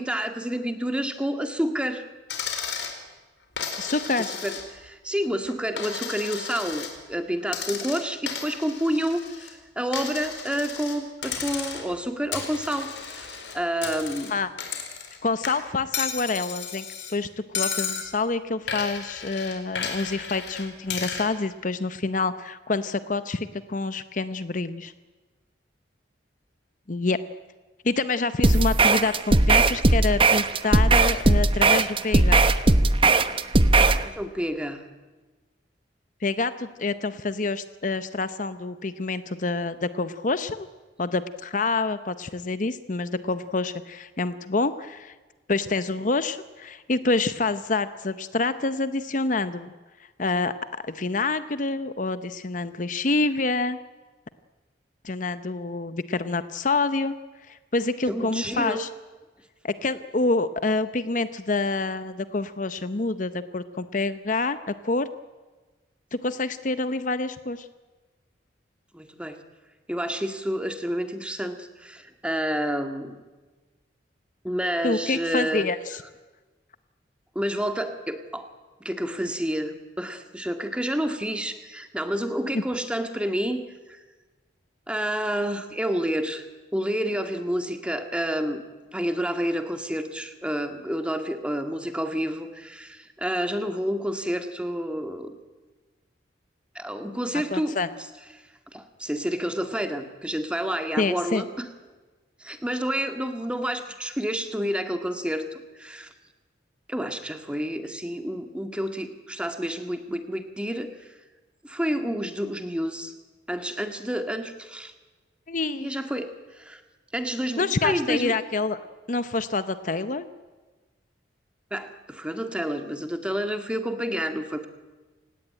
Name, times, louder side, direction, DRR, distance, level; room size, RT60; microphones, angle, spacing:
voice 1, 0.0-2.0 4.4-14.3 34.0-34.8 58.1-58.8 68.9-69.4 69.9-73.2 74.4-75.7 77.4-78.5 78.8-83.6 83.9-84.0 84.9-86.5 86.7-88.6 88.9-95.4 96.8-97.7 98.7-101.7 102.4-106.1 106.9-111.0 111.6-113.1 113.5-114.9 115.8-116.8 117.1-118.3 121.7-124.7, equal, 5° right, 6 dB, 1.9 m, -29 dB
Coin (dropping), 2.3-3.0 3.6-4.9 5.2-6.9 7.5-9.5 9.9-11.0 11.2-12.0 12.3-15.2 15.4-17.1 17.5-18.1 18.7-21.3, left 7 dB, 80° left, 4.3 m, -33 dB
voice 2, 3.8-4.3 14.3-14.5 15.2-16.8 17.1-24.9 26.9-27.2 27.8-32.5 36.2-40.7 41.0-45.1 45.5-49.7 50.2-50.5 50.9-53.8 55.0-57.2 57.5-58.9 59.6-65.1 66.1-67.7 74.8-76.0 97.5-97.9 101.0-101.4 115.5-116.0 117.6-118.8 119.1-120.3, left 3 dB, 45° left, 12 dB, 0.8 m, -27 dB
sound 1, 28.4-34.0, right 3 dB, 30° right, 0.9 m, -18 dB
28.5 x 18.0 x 8.9 m, 1.3 s
head